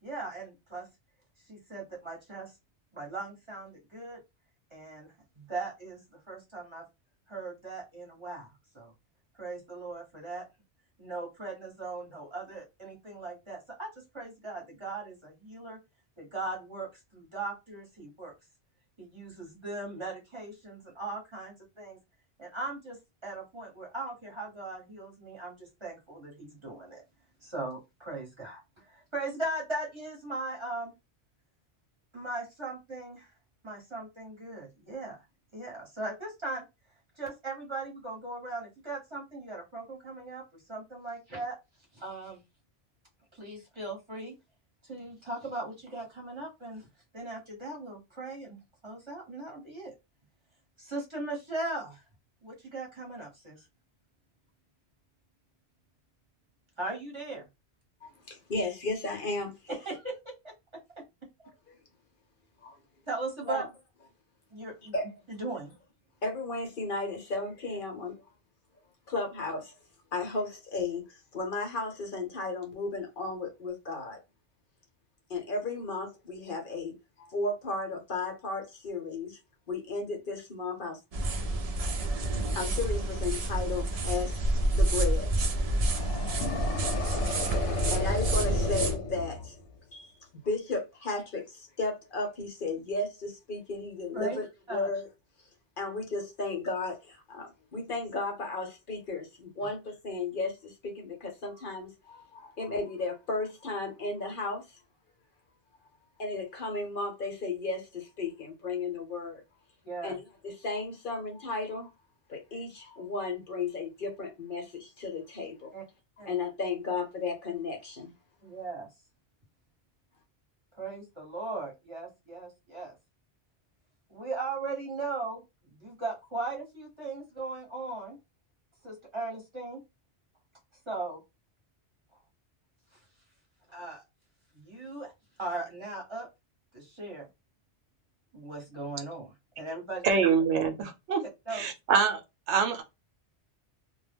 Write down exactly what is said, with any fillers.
yeah, and plus she said that my chest, my lungs sounded good, and that is the first time I've heard that in a while. So praise the Lord for that. No prednisone, no other anything like that. So I just praise God that God is a healer, that God works through doctors. He works, he uses them, medications and all kinds of things. And I'm just at a point where I don't care how God heals me. I'm just thankful that he's doing it. So praise God. Praise God. That is my um my something, my something good. Yeah, yeah. So at this time, just everybody, we're going to go around. If you got something, you got a program coming up or something like that, um, please feel free to talk about what you got coming up. And then after that, we'll pray and close out, and that'll be it. Sister Michelle, what you got coming up, sis? Are you there? Yes, yes, I am. Tell us about what you're, you're doing. Every Wednesday night at seven p.m. on Clubhouse, I host a, well, my house is entitled Moving Onward with God. And every month we have a four-part or five-part series. We ended this month, our, our series was entitled As the Bread. And I just want to say that Bishop Patrick stepped up. He said yes to speaking. He delivered the word. And we just thank God. Uh, we thank God for our speakers. One for saying yes to speaking, because sometimes it may be their first time in the house. And in the coming month, they say yes to speaking, bringing the word. Yeah. And the same sermon title, but each one brings a different message to the table. Mm-hmm. And I thank God for that connection. Yes. Praise the Lord. Yes, yes, yes. We already know you've got quite a few things going on, Sister Ernestine. So, uh, you are now up to share what's going on. And everybody. Amen. uh, I'm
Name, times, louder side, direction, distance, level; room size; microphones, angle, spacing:
voice 1, 0.0-0.9 1.5-2.5 2.9-4.2 4.7-6.9 7.3-8.9 9.4-10.4 11.0-15.8 16.2-18.3 19.0-22.0 22.4-23.0 23.2-27.0 27.4-30.9 32.1-33.3 33.6-35.2 35.5-36.6 37.2-40.4 40.7-41.6 41.9-42.4 43.3-44.3 44.9-46.9 47.1-49.9 50.8-52.0 52.4-53.6 56.8-57.4 59.7-60.8 63.1-63.6 64.5-64.9 65.3-65.7 94.1-94.4 94.7-94.9 109.8-110.2 115.7-115.8 116.2-116.3 118.4-118.9 120.8-122.9 124.1-125.4 125.7-128.2 128.8-129.8 130.9-131.2 133.7-134.0 134.5-135.1 135.4-136.3 136.7-137.3 138.3-140.0 141.5-141.7, right 2 dB, 25° right, 1.0 m, -38 dB
voice 2, 58.0-59.5 61.7-61.8 62.6-62.8 63.5-63.7 64.9-65.1 66.2-68.1 69.1-69.7 70.1-74.2 75.3-79.4 79.7-81.0 82.5-84.4 84.7-85.3 86.2-86.3 87.7-89.5 89.9-90.2 90.4-95.1 95.8-104.6 106.2-109.4 110.0-111.9 112.3-115.7 116.3-118.1, left 3 dB, 55° left, 0.9 m, -34 dB
sound 1, 81.1-89.0, right 2 dB, 65° right, 0.3 m, -29 dB
sound 2, 85.8-89.7, left 2 dB, 80° left, 0.9 m, -33 dB
voice 3, 140.0-141.2 141.5-142.2 142.5-142.8, right 6 dB, 80° right, 0.9 m, -25 dB
2.2 x 2.0 x 3.2 m
omnidirectional pair, 1.1 m